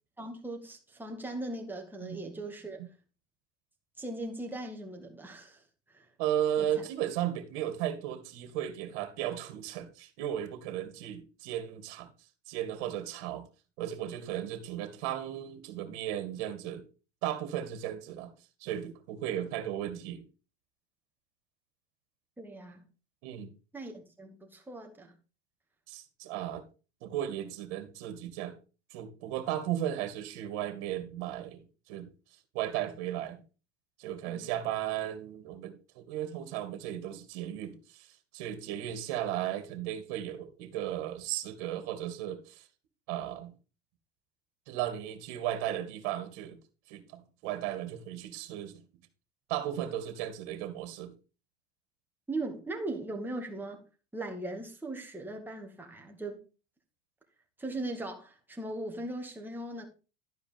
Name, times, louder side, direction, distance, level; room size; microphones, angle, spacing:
voice 1, 0.2-2.8 4.0-5.6 5.9-6.1 6.6-6.7 22.4-22.8 23.7-25.1 34.3-34.6 52.3-53.8 54.1-56.4 57.6-59.8, right 2 dB, 5° right, 2.3 m, -39 dB
voice 2, 6.2-12.1 12.5-13.5 13.8-16.8 17.2-18.3 18.6-20.2 23.2-23.5 25.9-26.6 27.0-28.6 28.9-32.1 32.5-33.4 34.0-38.1 38.3-42.6 43.1-43.5 44.7-46.6 46.9-48.8 49.5-51.1, right 11 dB, 55° right, 2.3 m, -35 dB
12.0 x 5.1 x 5.3 m
supercardioid pair, 130°, 37 cm